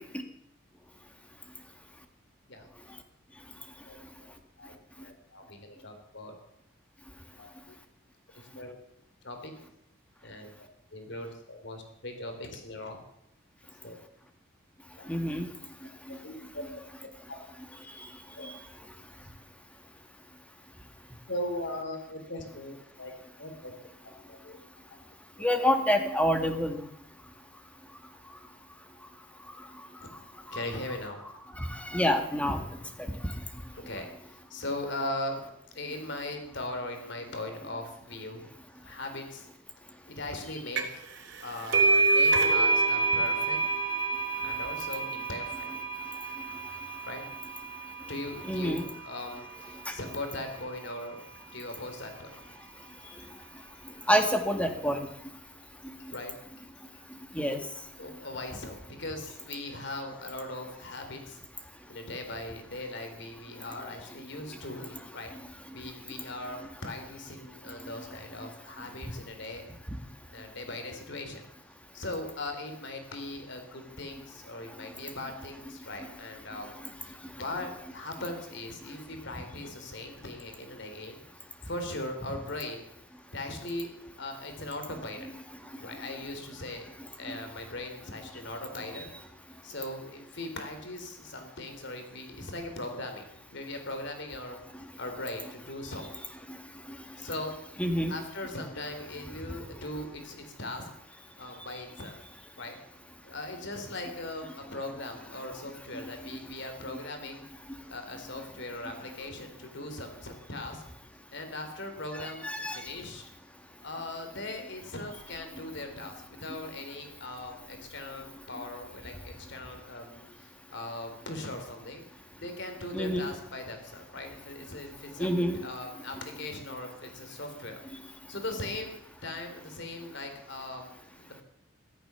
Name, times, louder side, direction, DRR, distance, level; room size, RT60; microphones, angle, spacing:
voice 1, 4.6-6.3 7.4-7.8 8.4-8.8 9.2-9.5 10.2-13.0 13.8-14.0 15.0-15.1 16.2-16.6 17.0-17.4 18.4-18.5 21.3-23.7 24.3-24.6 25.4-25.7 30.0-30.1 30.5-31.2 33.7-38.5 38.8-39.5 40.1-41.0 41.4-43.6 44.4-45.7 47.0-47.2 48.1-52.4 56.1-56.3 58.0-61.4 61.9-65.3 65.7-69.7 70.3-71.4 71.9-81.2 81.7-82.8 83.3-85.3 85.8-89.1 89.6-94.6 95.0-96.1 97.1-97.5 98.1-100.9 101.4-102.2 102.6-102.8 103.2-107.5 107.9-110.8 111.3-112.5 112.7-113.2 113.8-122.0 122.4-127.8 128.3-129.0 129.2-130.9 131.2-131.4, left 2 dB, 60° left, 6 dB, 3.9 m, -39 dB
voice 2, 15.1-15.5 16.1-16.2 25.4-26.8 31.6-32.6 48.5-48.9 54.1-55.1 57.4-57.6 87.3-87.4 97.8-98.2 105.9-106.0 112.4-112.8 122.9-123.3 125.2-125.6, equal, 5° left, 5 dB, 2.0 m, -27 dB
sound 1, 40.8-41.1 41.3-48.6, right 3 dB, 60° right, 3.2 m, -27 dB
15.5 x 13.0 x 7.0 m, 0.78 s
head